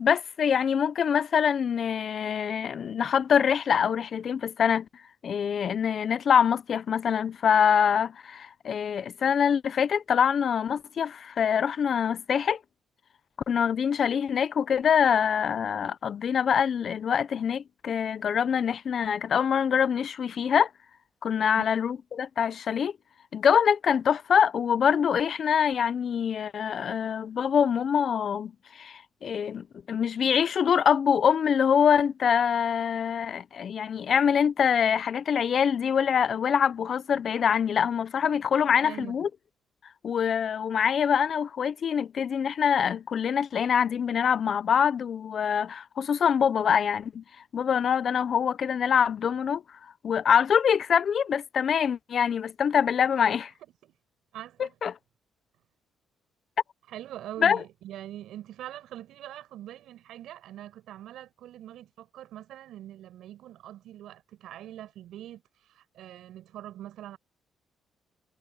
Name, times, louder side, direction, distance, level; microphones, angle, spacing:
voice 1, 0.0-4.9 5.2-12.6 13.5-20.7 21.2-22.9 23.3-39.3 40.0-47.2 47.5-49.6 50.0-53.5 54.8-54.9 57.4-57.6, left 7 dB, 55° left, 0.6 m, -24 dB
voice 2, 38.8-39.2 53.1-53.2 53.8-53.9 54.3-54.7 56.9-65.4 65.7-67.2, right 12 dB, 80° right, 6.6 m, -43 dB
cardioid pair, 90°, 0 cm